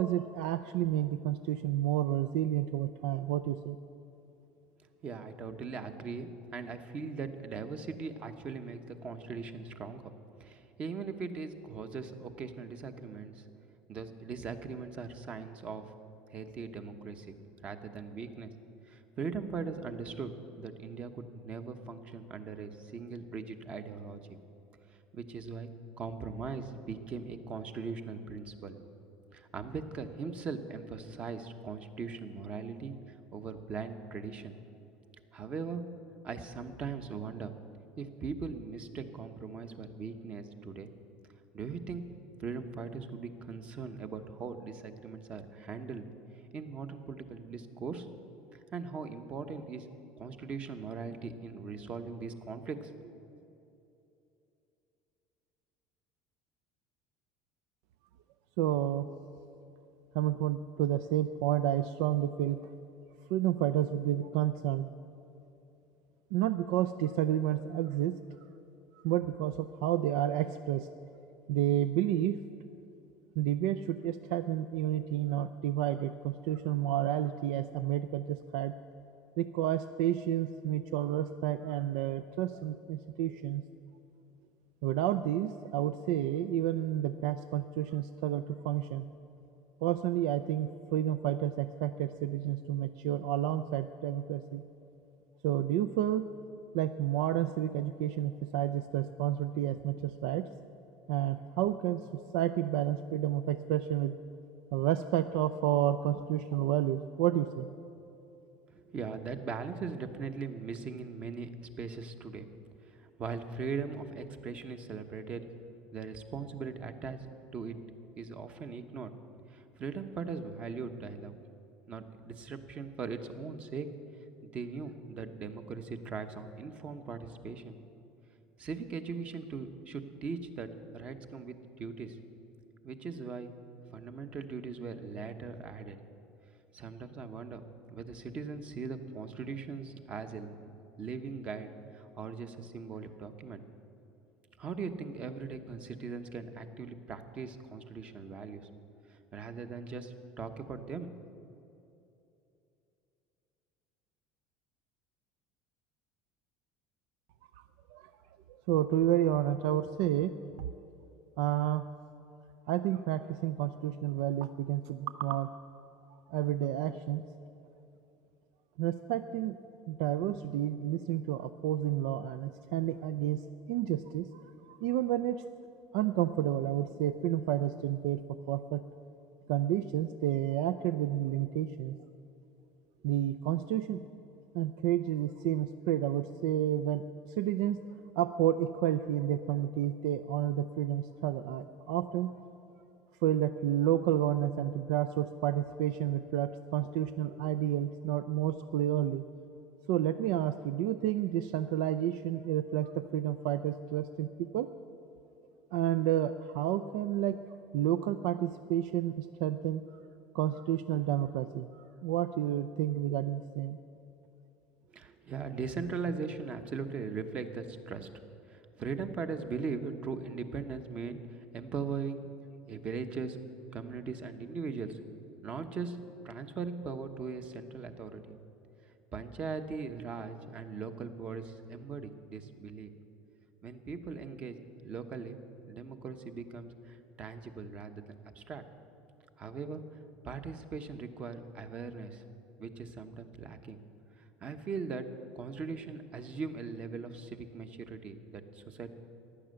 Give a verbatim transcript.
Does it actually make the Constitution more resilient over time? What do you say? Yeah, I totally agree, and I feel that diversity actually makes the constitution stronger. Even if it is causes occasional disagreements, those disagreements are signs of healthy democracy rather than weakness. Freedom fighters understood that India could never function under a single rigid ideology, which is why compromise became a constitutional principle. Ambedkar himself emphasized constitutional morality over blind tradition. However, I sometimes wonder if people mistake compromise for weakness today. Do you think freedom fighters would be concerned about how disagreements are handled in modern political discourse? And how important is constitutional morality in resolving these conflicts? So, coming from to the same point, I strongly feel freedom fighters would be concerned not because disagreements exist, but because of how they are expressed. They believed debate should strengthen unity, not divide it. Constitutional morality, as Ambedkar described, requires patience, mutual respect, and uh, trust in institutions. Without these, I would say even the best constitutions struggle to function. Personally, I think freedom fighters expected citizens to mature alongside democracy. So, do you feel like modern civic education emphasizes responsibility as much as rights? And how can society balance freedom of expression with respect of our constitutional values? What do you say? Yeah, that balance is definitely missing in many spaces today. While freedom of expression is celebrated, the responsibility attached to it is often ignored. Freedom fighters valued dialogue, not disruption for its own sake. They knew that democracy thrives on informed participation. Civic education too should teach that rights come with duties, which is why fundamental duties were later added. Sometimes I wonder whether citizens see the constitutions as a living guide or just a symbolic document. How do you think everyday citizens can actively practice constitutional values rather than just talk about them? So, to be very honest, I would say uh, I think practicing constitutional values begins with small everyday actions. Respecting diversity, listening to opposing law, and standing against injustice, even when it's uncomfortable. I would say freedom fighters didn't wait for perfect conditions, they acted within limitations. The Constitution encourages the same spirit. I would say when citizens uphold equality in their communities, they honor the freedom struggle. I often feel that local governance and grassroots participation reflects constitutional ideals not most clearly. So let me ask you, do you think decentralization reflects the freedom fighters' trust in people? And uh, how can like local participation strengthen constitutional democracy? What do you think regarding the same? Yeah, decentralization absolutely reflects that trust. Freedom fighters believe true independence means empowering villages, communities, and individuals, not just transferring power to a central authority. Panchayati Raj and local bodies embody this belief. When people engage locally, democracy becomes tangible rather than abstract. However, participation requires awareness, which is sometimes lacking. I feel that constitution assume a level of civic maturity that society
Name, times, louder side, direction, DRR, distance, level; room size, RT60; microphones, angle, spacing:
voice 1, 0.0-3.8 58.6-59.1 60.1-62.6 63.3-64.9 66.3-68.2 68.9-70.9 71.5-72.4 73.4-78.7 79.4-83.6 84.8-89.1 89.8-94.6 95.4-96.3 96.7-100.5 101.1-104.2 104.7-107.7 157.9-158.1 158.5-160.3 160.6-160.7 161.4-161.8 162.7-165.5 166.3-167.2 168.8-169.6 169.9-173.4 173.7-175.4 175.9-178.8 179.5-182.0 183.0-184.0 184.5-187.0 187.4-187.8 188.2-192.3 193.2-199.3 199.9-204.7 205.7-207.4 207.7-209.8 210.3-213.8, right 12 dB, 80° right, 13 dB, 0.4 m, -30 dB
voice 2, 5.0-10.1 10.4-13.4 13.9-15.8 16.3-17.3 17.6-18.5 18.9-24.4 24.9-25.7 26.0-28.8 29.3-32.9 33.3-34.6 35.3-35.8 36.2-37.5 38.0-40.9 41.5-42.0 42.4-46.0 46.5-48.1 48.7-49.9 50.2-53.1 108.7-111.5 111.8-112.5 112.8-115.4 115.9-117.3 117.5-117.8 118.2-119.1 119.5-121.3 121.9-123.9 124.4-127.8 128.6-132.2 132.8-133.5 133.9-136.0 136.7-137.6 137.9-143.6 144.6-148.7 149.1-151.2 214.9-218.1 218.5-222.3 222.7-223.4 223.7-225.0 225.4-226.0 226.2-228.4 229.1-232.9 233.6-234.6 234.8-235.4 235.7-238.6 239.4-239.8 240.2-242.2 242.6-243.8 244.4-245.1 245.3-248.9, right 5 dB, 35° right, 9 dB, 1.0 m, -40 dB
15.0 x 11.0 x 7.7 m, 2.8 s
cardioid pair, 140°, 4 cm